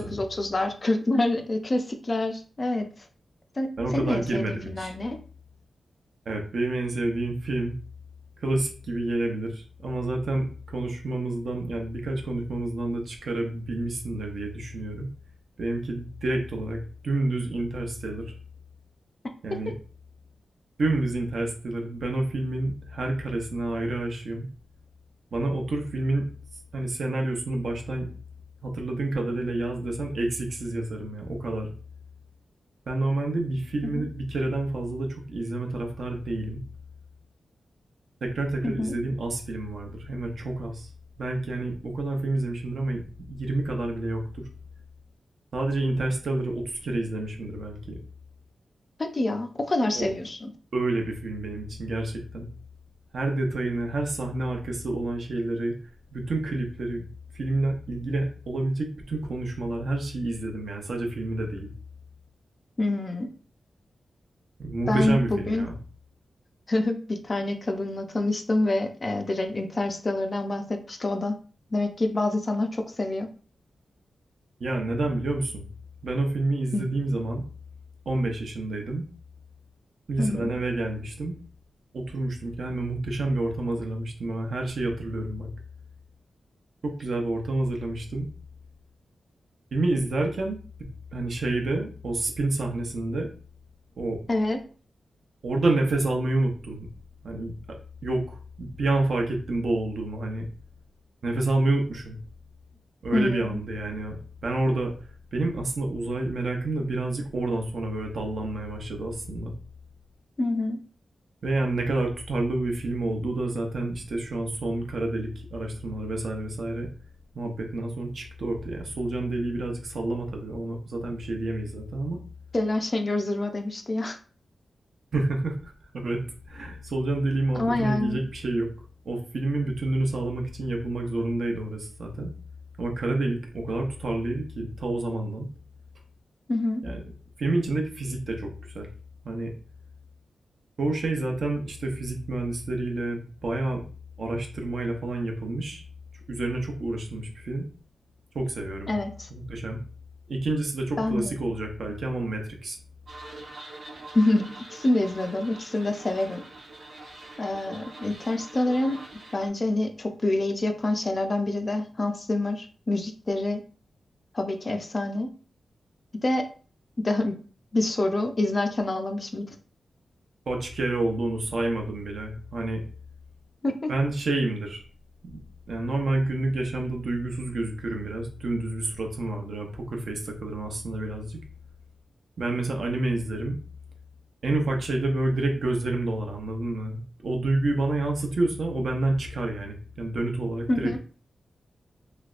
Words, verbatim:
yüz otuzlar, kırklar, klasikler. Evet. Sen, Ben o senin en kadar sevdiğin girmedim filmler hiç. ne? Evet, benim en sevdiğim film klasik gibi gelebilir. Ama zaten konuşmamızdan, yani birkaç konuşmamızdan da çıkarabilmişsindir diye düşünüyorum. Benimki direkt olarak dümdüz Interstellar. Yani dümdüz Interstellar. Ben o filmin her karesine ayrı aşığım. Bana otur filmin hani senaryosunu baştan hatırladığın kadarıyla yaz desem eksiksiz yazarım ya, o kadar. Ben normalde bir Hı hı. filmi bir kereden fazla da çok izleme taraftarı değilim. Tekrar Hı tekrar hı. izlediğim az film vardır. Hem de çok az. Belki yani o kadar film izlemişimdir ama yirmi kadar bile yoktur. Sadece Interstellar'ı otuz kere izlemişimdir belki. Hadi ya, o kadar O seviyorsun. öyle bir film benim için gerçekten. Her detayını, her sahne arkası olan şeyleri, bütün klipleri, filmle ilgili olabilecek bütün konuşmalar, her şeyi izledim yani. Sadece filmi de değil. Hmm. Muhteşem Ben bir film ya. bugün bir tane kadınla tanıştım ve e, direkt Interstellar'dan bahsetmişti o da. Demek ki bazı insanlar çok seviyor. Ya neden biliyor musun? Ben o filmi Hı izlediğim zaman on beş yaşındaydım. hı. Liseden hı. eve gelmiştim. Oturmuştum, kendime muhteşem bir ortam hazırlamıştım. Ben her şeyi hatırlıyorum bak. Çok güzel bir ortam hazırlamıştım. Filmi izlerken hani şeyde, o spin sahnesinde, o Evet. orada nefes almayı unuttum. Hani yok, bir an fark ettim boğulduğumu, hani nefes almayı unutmuşum. Öyle bir Hmm. andı yani. Ben orada, benim aslında uzay merakım da birazcık oradan sonra böyle dallanmaya başladı aslında. Hı hı. Ve yani ne kadar tutarlı bir film olduğu da zaten işte şu an son kara delik araştırmaları vesaire vesaire muhabbetinden sonra çıktı ortaya. Yani solucan deliği birazcık sallama tabii. Ona zaten bir şey diyemeyiz zaten ama. Celal Şengör zırva demişti ya. Evet. Solucan deliği Ama muhabbetine yani diyecek bir şey yok. O filmin bütünlüğünü sağlamak için yapılmak zorundaydı orası zaten. Ama kara delik o kadar tutarlıydı ki ta o zamandan. Hı hı. Yani filmin içindeki fizik de çok güzel. Hani çoğu şey zaten işte fizik mühendisleriyle bayağı araştırmayla falan yapılmış. Çok, üzerine çok uğraşılmış bir film. Çok seviyorum. Evet. Muhteşem. İkincisi de çok Ben de. klasik olacak belki ama Matrix. İkisini de izledim. İkisini de severim. Ee, Interstellar'ın bence hani çok büyüleyici yapan şeylerden biri de Hans Zimmer. Müzikleri tabii ki efsane. Bir de, de bir soru, izlerken ağlamış mıydın? Kaç kere olduğunu saymadım bile. Hani ben şeyimdir. Yani normal günlük yaşamda duygusuz gözükürüm biraz. Dümdüz bir suratım vardır. Yani poker face takılırım aslında birazcık. Ben mesela anime izlerim. En ufak şeyde böyle direkt gözlerim dolar, anladın mı? O duyguyu bana yansıtıyorsa o benden çıkar yani. Yani dönüt olarak Hı direkt hı.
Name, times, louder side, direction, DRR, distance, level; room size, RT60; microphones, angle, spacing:
voice 1, 0.0-2.9 3.6-5.2 33.8-34.1 38.6-38.9 49.0-50.5 62.8-63.3 64.9-65.7 66.7-71.4 71.7-73.3 76.7-76.9 80.2-80.5 94.3-94.6 103.1-103.6 110.4-110.8 122.5-124.2 127.6-128.2 136.5-136.8 148.9-149.3 151.0-151.3 154.1-154.4 154.7-156.4 157.4-159.0 159.3-163.6 164.3-165.3 166.2-166.5 167.0-167.3 167.7-169.6 173.6-173.9 190.7-191.0, left 2 dB, 30° left, 5 dB, 0.4 m, -27 dB
voice 2, 3.8-4.9 6.3-7.7 8.4-15.1 15.6-18.3 19.4-19.7 20.8-24.5 25.3-26.3 26.7-28.1 28.6-31.7 32.9-36.6 38.2-40.9 41.2-44.4 45.5-48.0 50.0-50.1 50.7-52.5 53.1-55.7 56.1-57.1 57.3-61.7 64.6-65.8 74.6-75.7 76.0-77.4 78.1-79.1 80.1-81.4 81.9-85.5 86.8-88.3 89.7-90.6 91.1-93.3 94.0-94.2 95.4-96.9 97.2-97.8 98.0-100.5 101.2-102.2 103.0-104.9 105.3-109.5 111.4-116.9 117.3-122.2 125.1-128.7 129.0-132.3 132.8-135.5 136.8-137.0 137.4-138.9 139.2-139.5 140.8-143.8 144.2-145.8 146.3-147.7 148.3-148.9 149.3-149.8 150.3-152.8 170.5-172.8 173.9-174.8 175.2-175.3 175.7-181.4 182.4-183.6 184.4-190.9, right 2 dB, 60° right, 2 dB, 0.7 m, -29 dB
sound 1, 153.1-159.5, right 2 dB, 80° right, 1.0 m, -44 dB
3.2 x 3.1 x 2.4 m, 0.39 s
wide cardioid pair, 160°, 0 cm